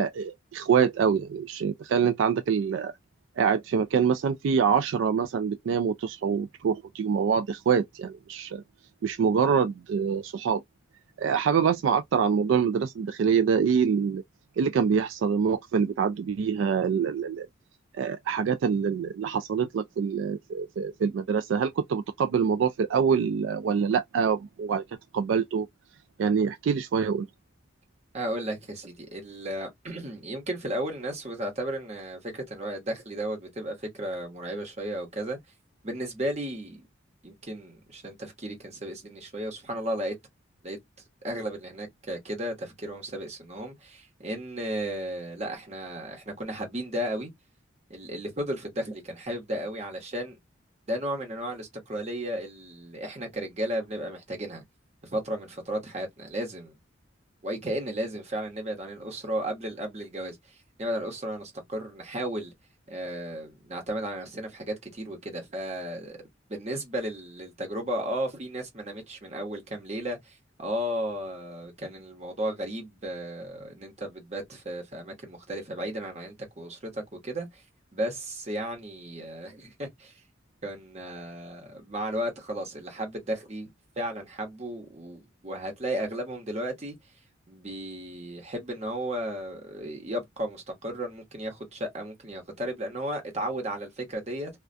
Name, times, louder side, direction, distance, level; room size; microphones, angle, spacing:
voice 1, 0.0-2.9 3.4-8.6 9.0-10.6 11.2-14.2 14.6-17.5 17.9-24.8 25.1-25.7 26.2-27.3, right 6 dB, 75° right, 0.3 m, -25 dB
voice 2, 28.1-35.4 35.8-36.8 37.2-40.1 40.6-40.8 41.2-47.3 47.9-50.4 50.9-54.6 55.0-56.7 57.4-62.5 62.9-66.2 66.5-77.6 77.9-80.2 80.6-83.7 84.0-86.9 87.5-94.5, right 1 dB, 35° right, 1.0 m, -34 dB
2.3 x 2.2 x 2.4 m
head